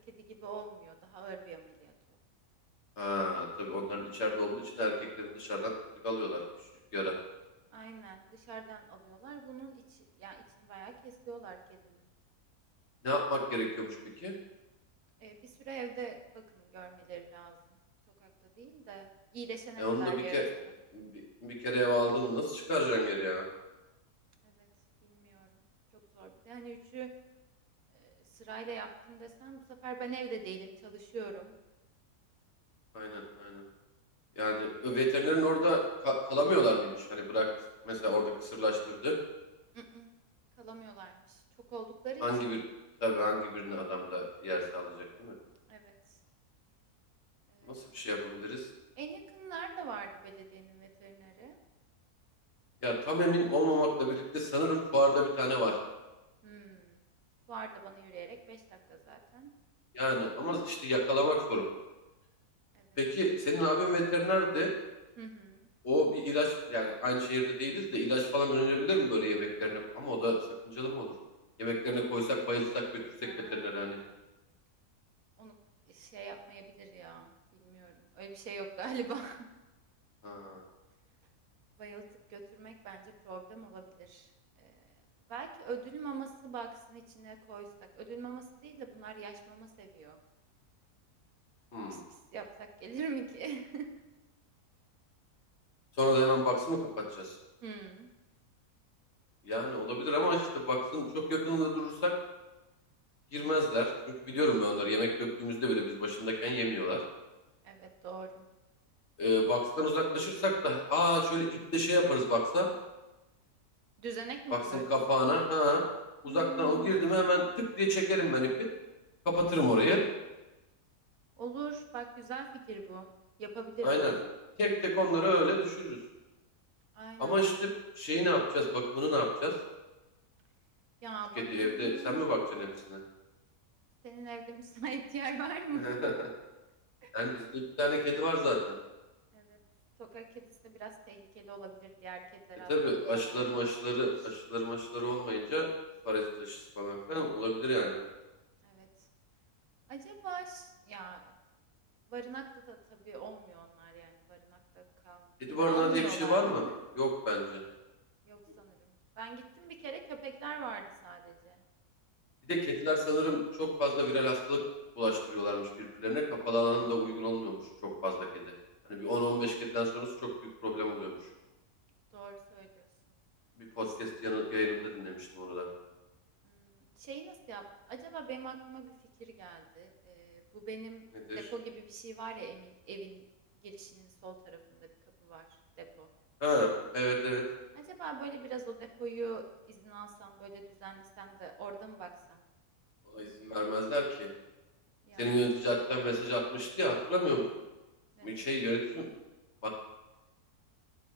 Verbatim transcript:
Kedi gibi olmuyor, daha ağır bir ameliyat o. Ha, tabii onların içeride olduğu için erkekleri dışarıdan alıyorlar. Küçük yara. Aynen, dışarıdan alıyorlar. Bunun içi, yani içini bayağı kesiyorlar kedinin. Ne yapmak gerekiyormuş peki? Ee, bir süre evde bakım görmeleri lazım. Sokakta değil de iyileşene kadar. Onu da bir, ke bir, bir kere eve aldın, nasıl çıkaracaksın geri ya? Evet, bilmiyorum. Çok zor. Bir de hani üçü e, sırayla yaptım desem, bu sefer ben evde değilim, çalışıyorum. Aynen, aynen. Yani veterinerin orada kal kalamıyorlar mıymış? Hani bırak, mesela orada kısırlaştırdı. Hı hı, kalamıyorlarmış. Çok oldukları hangi için. Bir, tabii hangi birine adam da yer sağlayacak değil mi? Evet. Nasıl bir şey yapabiliriz? En yakınlar da vardı belediyenin veterineri. Ya tam emin olmamakla birlikte sanırım fuarda bir tane var. Hmm. Fuarda bana yürüyerek beş dakika zaten. Yani ama işte yakalamak sorun. Peki senin abin veteriner de hı hı. O bir ilaç, yani aynı şehirde değiliz de ilaç falan önerebilir mi böyle yemeklerine? Ama o da sakıncalı mı olur? Yemeklerine koysak, bayılsak, götürsek veteriner hani. Onu şey yapmayabilir ya, bilmiyorum. Öyle bir şey yok galiba. Ha. Bayıltıp götürmek bence problem olabilir. Ee, belki ödül maması baksın içine koysak. Ödül maması değil de bunlar yaş mama seviyor. Hmm. Pis pis yapsak gelir mi ki? Sonra da hemen baksın mı kapatacağız? Hmm. Yani olabilir ama işte baksın çok yakınında durursak girmezler. Çünkü biliyorum ben onları, yemek döktüğümüzde bile biz başındayken yemiyorlar. Evet, doğru. Ee, Box'tan uzaklaşırsak da aa şöyle iple şey yaparız Box'a. Düzenek mi? Box'ın kapağına ha, uzaktan o girdi mi hemen tık diye çekerim ben ipi. Kapatırım orayı. Olur. Bak güzel fikir bu. Yapabiliriz. Aynen. Tek tek onları öyle düşürürüz. Aynen. Ama işte şeyi ne yapacağız? Bakımını ne yapacağız? Ya kedi evde sen mi bakacaksın hepsine? Senin evde müsait yer var mı? Yani bizde bir tane kedi var zaten. Evet. Sokak kedisi de biraz tehlikeli olabilir diğer kediler. E tabi aşıları maşıları, aşıları maşıları olmayınca parazit aşısı falan falan olabilir yani. Evet. Acaba ya barınakta da tabii olmuyor onlar yani. Barınakta kal. Kedi barınağı diye bir şey var mı? Yok bence. Yok sanırım. Ben gittim bir kere, köpekler vardı sadece. Bir de kediler sanırım çok fazla viral hastalık bulaştırıyorlarmış birbirlerine. Kapalı alanın da uygun olmuyormuş çok fazla kedi. Hani bir on on beş kediden sonrası çok büyük problem oluyormuş. Doğru söylüyorsun. Bir podcast yayınında dinlemiştim orada. Hmm. Şeyi nasıl yaptın? Acaba benim aklıma bir fikir geldi. Ee, bu benim nedir? Depo gibi bir şey var ya evin, evin girişinin sol tarafında bir kapı var. Depo. Ha, evet evet. Acaba böyle biraz o depoyu izin alsam, böyle düzenlesem de orada mı baksam? O izin vermezler ki. Yani. Senin yönetici hatta mesaj atmıştı ya, hatırlamıyor musun? Evet. Bir şey yönetim, bak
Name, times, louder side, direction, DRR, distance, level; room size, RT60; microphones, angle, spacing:
voice 1, 0.3-1.9 7.7-12.0 15.2-17.6 18.2-18.3 18.6-20.7 24.4-24.7 25.0-25.6 26.1-27.1 27.9-31.5 39.7-40.1 40.6-41.4 41.7-42.3 45.7-45.9 47.5-47.9 49.0-51.6 56.4-57.0 57.5-58.6 58.9-59.5 62.7-62.9 65.2-65.7 73.2-74.0 75.4-75.5 75.9-79.5 81.8-82.0 82.3-84.3 84.6-84.8 85.3-87.7 87.9-90.2 91.9-92.0 92.3-93.9 97.6-98.1 107.6-108.4 114.0-114.8 116.3-117.1 121.4-123.1 123.4-124.0 126.9-127.4 131.0-132.3 134.0-136.0 137.0-137.1 139.3-139.6 140.0-142.7 143.1-143.7 144.2-144.3 148.6-148.9 149.9-151.3 152.1-156.7 158.3-161.6 166.7-167.1 172.1-172.9 173.8-174.0 176.4-178.9 179.2-181.0 181.3-183.2 183.6-184.9 185.2-185.5 185.8-186.1 187.8-192.4 195.1-195.4 198.2-198.5, right 5 dB, 70° right, 5 dB, 1.1 m, -44 dB
voice 2, 3.0-5.7 6.0-6.4 6.9-7.1 13.0-14.0 14.2-14.3 19.8-20.4 20.9-21.1 21.4-23.4 32.9-33.6 34.4-37.5 37.8-39.2 42.2-42.6 43.0-45.3 47.7-48.7 52.8-55.8 59.9-61.6 63.0-64.7 65.8-70.4 70.6-71.1 71.6-72.8 73.5-74.0 80.2-80.6 91.7-92.0 96.0-97.3 99.4-102.1 103.3-103.9 104.3-107.0 109.2-112.7 114.5-115.8 116.2-118.7 119.2-120.0 123.8-124.1 124.6-126.0 127.2-127.7 128.0-129.5 131.5-133.0 135.8-136.1 137.1-138.7 142.7-145.7 146.0-148.0 155.5-156.6 157.0-157.6 162.5-164.6 165.0-168.4 168.8-170.3 170.6-171.1 173.8-175.7 181.3-181.4 186.4-187.4 193.1-194.3 195.2-197.4 198.2-199.1 199.6-199.7, equal, 50° left, -1 dB, 1.3 m, -30 dB
10.5 x 3.7 x 4.2 m, 1.0 s
omnidirectional pair, 1.6 m